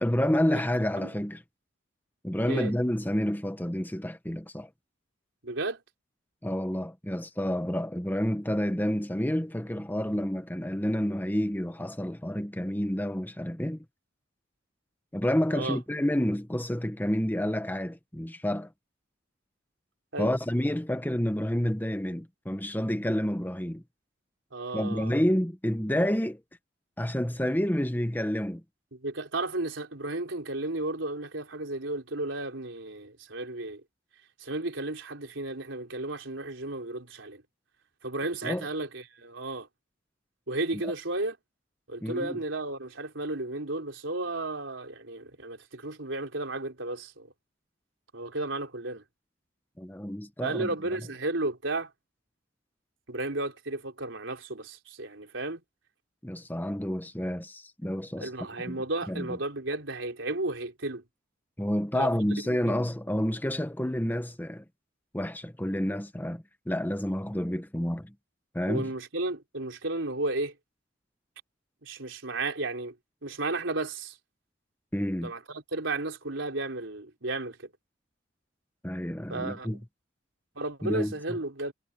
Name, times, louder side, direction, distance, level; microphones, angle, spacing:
voice 1, 0.0-1.4 2.2-4.7 6.4-13.8 15.1-18.7 20.2-23.8 24.7-26.4 27.0-28.6 38.4-38.7 40.8-40.9 42.0-42.4 49.8-50.7 56.2-58.3 58.6-58.8 59.1-59.4 61.6-64.6 65.1-68.1 68.5-68.9 74.9-75.3 78.8-79.8 80.8-81.4, equal, 10° left, 1.2 m, -29 dB
voice 2, 5.4-5.8 15.5-15.8 20.1-20.3 24.5-25.2 29.0-33.8 34.4-37.4 38.0-39.7 40.5-41.4 41.9-47.3 48.1-49.0 50.4-51.9 53.1-55.6 58.2-61.0 61.9-62.1 68.7-70.5 71.8-72.9 73.2-74.2 75.2-77.6 79.3-79.8 80.6-81.7, right 2 dB, 90° right, 3.7 m, -33 dB
head